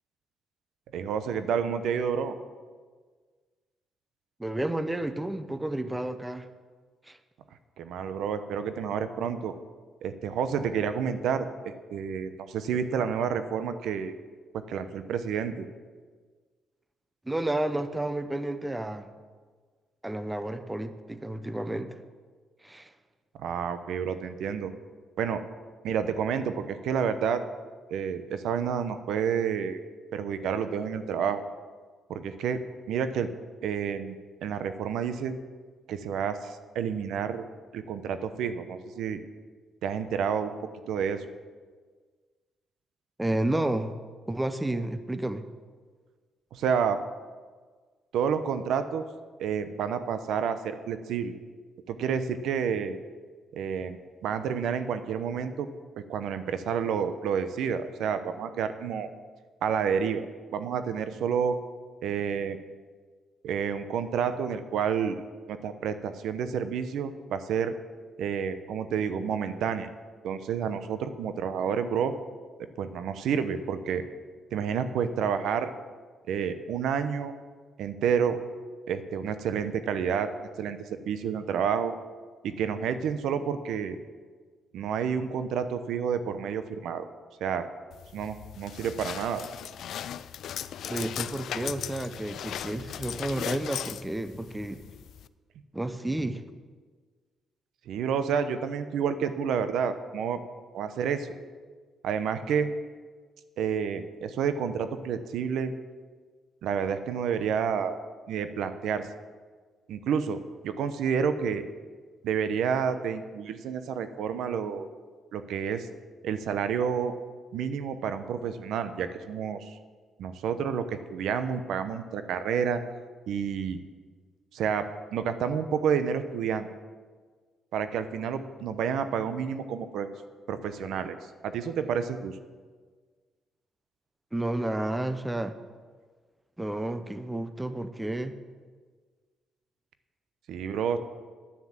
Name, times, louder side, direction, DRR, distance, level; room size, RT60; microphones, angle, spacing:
voice 1, 0.9-2.3 7.8-9.5 10.0-14.2 14.7-15.7 23.4-24.7 25.2-25.4 25.8-27.4 27.9-29.8 30.1-31.4 32.1-32.6 32.9-33.3 33.6-34.2 34.4-35.4 35.9-37.4 37.7-39.2 39.8-40.5 40.9-41.3 46.5-47.0 48.1-49.1 49.4-51.4 51.9-53.0 53.5-54.0 54.2-55.7 56.0-59.1 59.6-60.3 60.5-61.6 62.0-62.6 63.4-65.2 65.5-67.7 68.2-69.9 70.2-72.1 72.8-74.0 74.5-75.7 76.3-77.3 77.8-78.4 78.9-80.3 80.6-81.9 82.4-84.0 84.7-87.0 87.4-87.7 88.1-89.5 97.9-100.4 100.7-101.3 102.0-102.7 103.6-105.7 106.6-108.0 108.3-109.0 109.9-110.4 110.6-111.6 112.2-114.9 115.3-115.9 116.2-117.1 117.5-119.8 120.2-122.8 123.3-123.8 124.5-126.7 127.7-130.1 130.5-131.2 131.4-132.4 140.5-141.0, right 7 dB, 80° right, 10 dB, 0.8 m, -29 dB
voice 2, 4.4-6.5 7.1-7.2 17.3-19.1 20.0-22.0 22.6-22.9 43.2-44.0 44.3-45.4 90.8-94.8 95.7-96.4 134.3-135.6 136.6-138.4, right 1 dB, 10° right, 10 dB, 0.8 m, -31 dB
sound 1, 87.9-95.3, left 10 dB, 70° left, 0.4 m, -38 dB
9.8 x 9.6 x 7.3 m, 1.5 s
cardioid pair, 90°, 0 cm